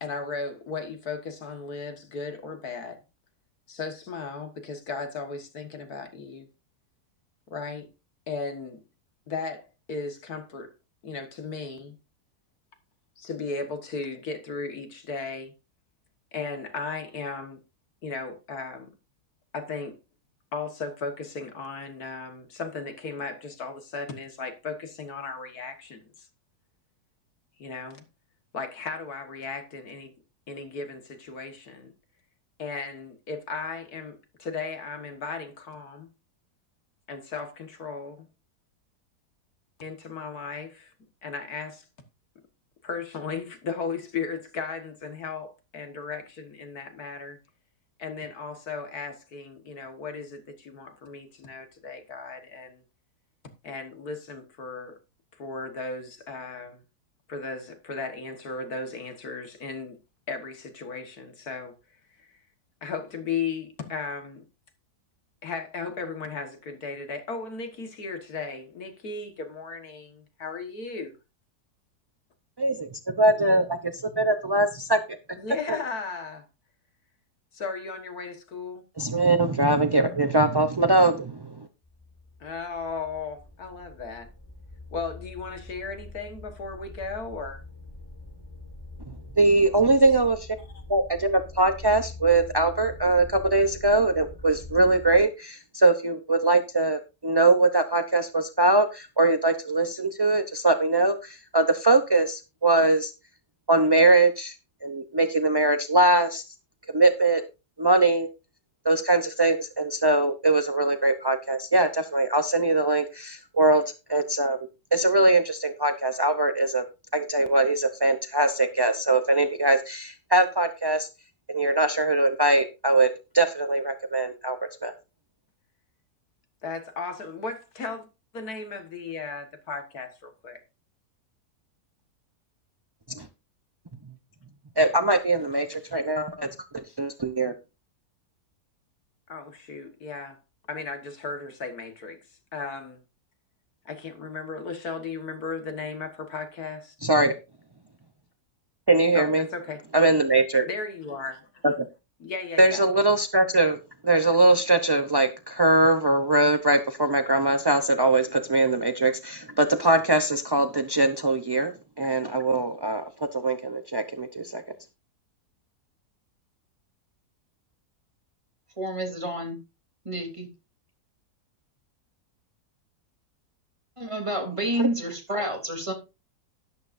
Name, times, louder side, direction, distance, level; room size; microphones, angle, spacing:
voice 1, 0.0-3.0 3.7-6.5 7.5-7.9 8.3-8.8 9.3-10.7 11.0-12.0 13.2-15.5 16.3-17.6 18.0-18.9 19.5-20.0 20.5-26.3 27.6-28.0 28.5-30.1 30.5-31.9 32.6-36.1 37.1-38.3 39.8-40.9 41.2-41.8 42.8-47.4 48.0-52.8 53.6-55.0 55.4-56.8 57.3-60.0 60.3-61.8 62.2-62.3 62.8-64.4 65.4-71.2 75.4-76.5 77.5-78.8 82.4-84.3 84.9-87.6 89.9-90.1 126.6-128.1 128.3-130.6 135.8-136.0 139.3-140.4 140.7-142.2 142.5-143.0 143.9-147.0 149.1-149.8 150.7-151.4 152.2-152.8, left 4 dB, 65° left, 2.0 m, -36 dB
voice 2, 72.6-75.0 75.7-75.8 79.0-81.7 89.4-90.5 90.9-103.1 103.7-104.5 104.8-106.4 106.9-107.4 107.8-108.3 108.8-113.8 114.1-116.8 117.1-121.1 121.5-124.9 133.1-133.2 134.8-136.5 136.7-137.5 147.0-147.3 148.9-149.4 149.9-150.7 151.6-151.7 152.6-153.8 154.0-163.0 163.3-164.6 174.8-174.9, right 2 dB, 40° right, 0.3 m, -22 dB
sound 1, 81.8-95.2, left 2 dB, 15° left, 4.8 m, -44 dB
voice 3, 168.8-169.6 170.0-170.5 174.0-175.9, equal, 20° right, 3.1 m, -29 dB
12.5 x 11.5 x 2.6 m
omnidirectional pair, 1.7 m